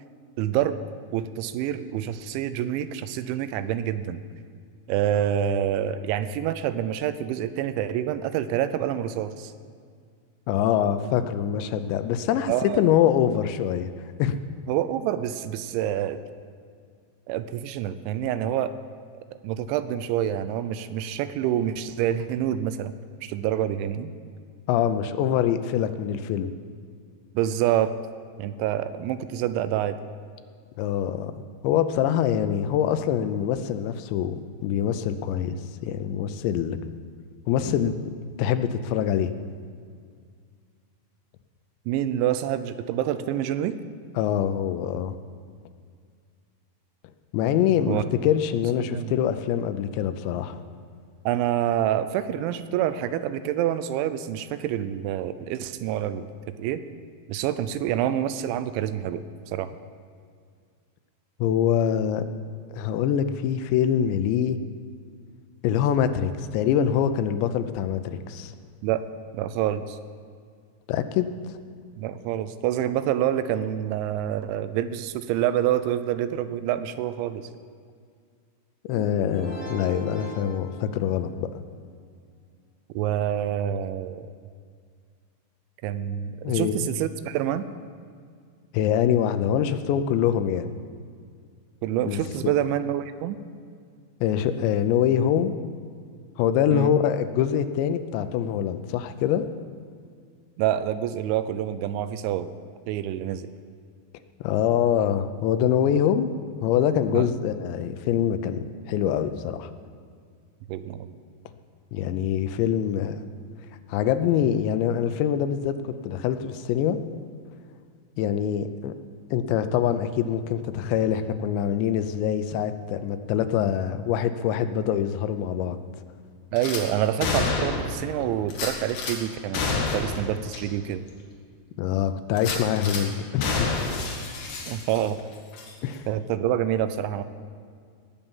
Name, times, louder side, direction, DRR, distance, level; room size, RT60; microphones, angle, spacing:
voice 1, 0.4-0.8 1.1-4.2 4.9-9.5 12.5-12.8 14.7-16.2 17.3-18.7 19.4-22.9 23.2-24.1 27.4-27.9 28.4-30.0 41.9-43.8 47.9-48.0 48.8-49.1 51.3-56.3 56.6-56.8 57.3-59.7 68.8-69.0 69.3-70.0 72.0-77.5 82.9-84.3 85.8-87.7 91.8-93.4 96.7-96.9 100.6-102.5 102.9-103.5 107.1-107.3 110.7-111.2 126.5-129.7 129.9-131.0 134.7-135.2 136.1-137.2, right 11 dB, 85° right, 12 dB, 3.0 m, -27 dB
voice 2, 10.5-14.4 24.7-26.5 30.8-31.3 31.6-35.6 35.8-36.8 37.5-37.9 38.4-39.3 44.2-45.2 47.3-50.6 61.4-62.2 62.7-64.6 65.6-68.5 70.9-71.3 78.9-81.5 86.4-86.8 88.7-90.7 92.1-92.2 94.2-95.5 96.4-99.5 104.4-106.3 106.6-108.6 108.9-109.7 111.9-113.2 113.9-117.0 118.2-118.9 119.3-125.8 131.8-133.7 135.8-136.1, left 9 dB, 80° left, 10 dB, 2.9 m, -24 dB
sound 1, 78.9-81.7, right 1 dB, 25° left, 3.6 m, -38 dB
Gunshot gunfire / Glass, 126.6-126.8 127.2-128.0 128.5-129.2 129.5-130.2 130.5-130.6 131.1-131.2 132.4-133.0 133.4-135.2 135.5-135.7, left 3 dB, 60° left, 3.4 m, -28 dB
19.0 x 7.0 x 7.3 m, 2.1 s
omnidirectional pair, 5.3 m